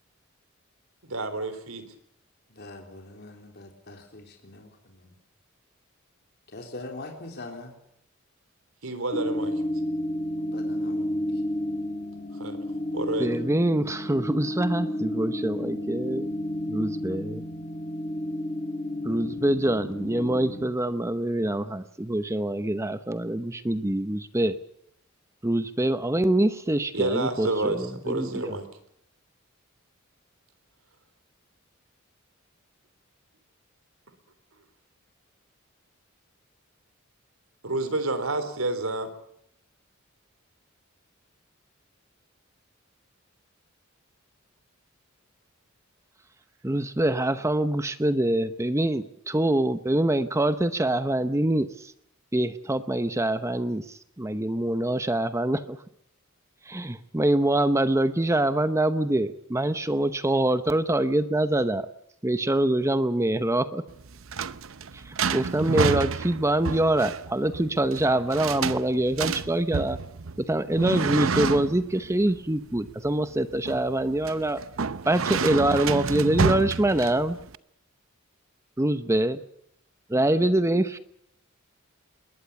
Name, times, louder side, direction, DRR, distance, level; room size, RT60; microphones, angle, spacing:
voice 1, 1.1-1.8 8.8-9.8 12.4-12.6 12.9-13.4 26.9-28.7 37.6-39.1, right 2 dB, 85° right, 11 dB, 3.6 m, -29 dB
voice 2, 2.5-5.2 6.5-7.8 10.4-11.4, left 2 dB, 50° left, 2 dB, 3.7 m, -43 dB
sound 1, 9.1-20.7, left 1 dB, 35° left, 1.5 m, -31 dB
voice 3, 13.2-16.3 16.7-17.5 19.0-24.6 25.4-28.6 46.6-51.9 52.3-55.8 56.6-61.9 62.2-63.8 64.9-70.0 70.4-74.6 75.0-77.4 78.8-79.4 80.1-81.0, right 1 dB, 15° right, 12 dB, 0.8 m, -25 dB
file cabinet metal open close drawer nearby roomy, 63.9-77.6, right 5 dB, 70° right, 0.8 m, -29 dB
21.5 x 20.0 x 7.0 m, 0.75 s
head